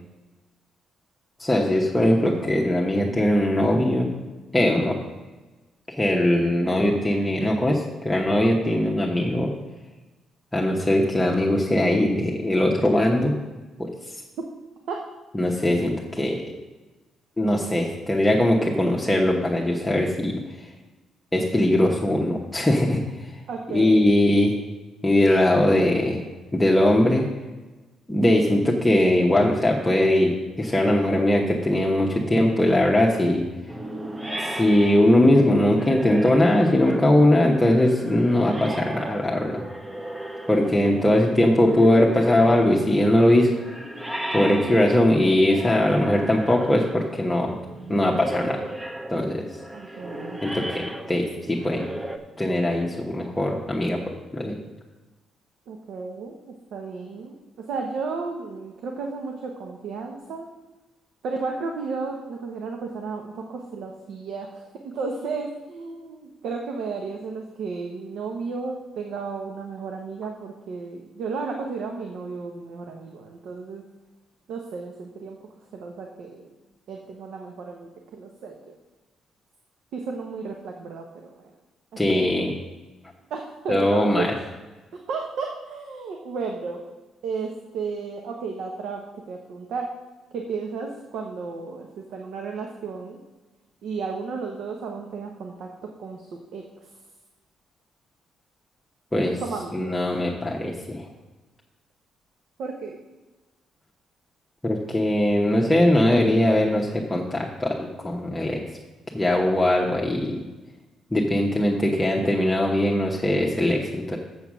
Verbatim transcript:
O sea, si es por ejemplo que la amiga tiene un novio, eh, o no, que el novio tiene, no, ¿cómo es? Que la novia tiene un amigo, a no ser que el amigo sea ahí del otro bando, pues no sé, siento que, no sé, tendría como que conocerlo para yo saber si es peligroso o no. Ok. Y, y del lado de, del hombre, de siento que igual, o sea, puede que sea una mujer amiga que tenía mucho tiempo y la verdad, si, si uno mismo nunca intentó nada, si nunca hubo nada, entonces no va a pasar nada, la verdad. Porque en todo ese tiempo pudo haber pasado algo y si él no lo hizo, por X razón, y esa a la mujer tampoco, es porque no, no va a pasar nada. Entonces, siento que te- sí pueden tener ahí su mejor amiga, por decirlo así. Ok, está bien. O sea, yo mm, creo que es mucho de confianza, pero igual creo que yo me considero una persona un poco celosilla. Entonces, creo que me daría celos que mi novio tenga una mejor amiga porque yo la verdad considero a mi novio mi mejor amigo. Entonces, no sé, me sentiría un poco celosa que él tenga una mejor amiga que no sé yo. Sí, sonó muy red flag, ¿verdad? Pero bueno, está bien. Sí, todo mal. Bueno, este, ok, la otra que te voy a preguntar, ¿qué piensas cuando se está en una relación y alguno de los dos aún tenga contacto con su ex, su ex o Pues mami? no me parece. ¿Por qué? Porque, no sé, no debería haber, no sé, contacto al- con el ex. Que ya hubo algo ahí. Independientemente que hayan terminado bien, no sé, es el éxito.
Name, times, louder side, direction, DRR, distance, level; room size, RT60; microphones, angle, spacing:
voice 1, 1.4-4.1 4.5-5.0 5.9-9.5 10.5-13.4 13.8-14.2 15.3-16.6 17.4-20.7 21.3-23.3 23.7-24.6 25.0-26.2 26.5-27.3 28.1-30.3 30.6-33.4 34.4-39.6 40.5-43.5 44.3-47.5 47.9-48.6 49.1-49.5 50.4-51.9 52.4-54.6 82.0-82.5 83.7-84.3 99.1-99.4 99.7-101.1 104.6-108.6 109.1-110.4 111.1-114.2, left 1 dB, 10° left, -2 dB, 1.1 m, -21 dB
voice 2, 23.5-24.0 44.7-45.1 49.7-50.4 55.7-57.4 57.7-60.5 61.2-73.8 74.5-75.4 75.7-76.5 76.9-78.7 79.9-81.5 81.9-82.5 83.3-84.3 85.1-86.8 87.2-89.0 89.3-89.9 90.3-93.2 93.8-95.7 96.0-96.6 99.4-99.9 102.6-103.0, right 4 dB, 75° right, 2 dB, 1.0 m, -33 dB
sound 1, 33.7-52.2, right 1 dB, 15° right, 0.9 m, -35 dB
7.2 x 6.9 x 6.1 m, 1.2 s
cardioid pair, 90°, 0 cm